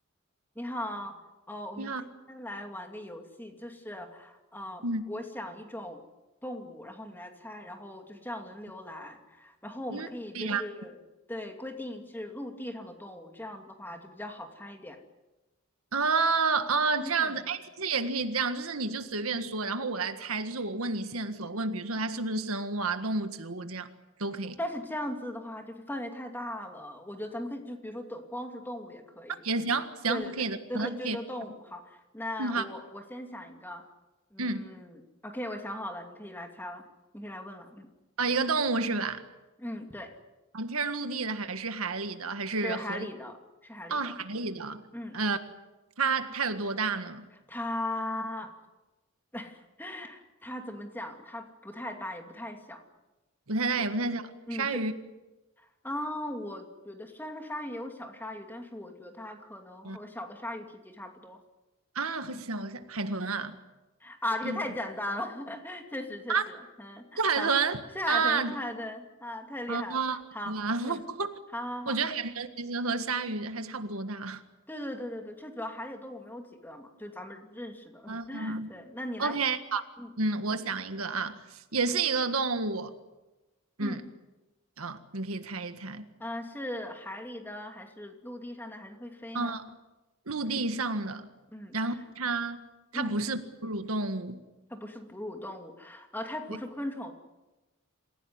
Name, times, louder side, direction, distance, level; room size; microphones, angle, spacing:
voice 1, 0.6-1.2 1.5-2.0 2.3-6.0 6.4-11.0 11.3-15.0 17.0-17.5 24.6-29.4 30.1-33.9 34.3-36.8 37.1-37.9 39.6-40.2 42.5-44.1 44.9-45.2 47.5-48.5 49.3-52.8 53.8-53.9 54.5-54.9 55.6-61.4 64.0-67.6 67.9-70.0 70.3-71.0 71.5-72.0 74.7-79.4 80.0-80.1 83.8-84.1 86.2-89.6 91.5-92.0 92.9-93.2 94.7-97.1, left 1 dB, 10° left, 2.5 m, -38 dB
voice 2, 15.9-23.9 24.2-24.6 29.4-31.2 32.4-32.6 34.4-34.7 38.2-39.2 40.5-43.1 43.9-44.8 45.1-45.4 46.0-47.3 53.5-54.2 54.5-54.9 59.8-60.0 62.0-63.6 64.4-64.6 66.3-66.4 67.2-67.8 68.1-68.5 69.7-70.2 70.5-71.3 71.9-74.4 78.1-78.7 79.2-79.8 80.2-82.9 83.8-84.1 84.8-86.0 89.3-89.7 90.3-91.3 91.7-92.6 92.9-94.4, right 4 dB, 80° right, 1.7 m, -30 dB
27.0 x 16.5 x 9.7 m
head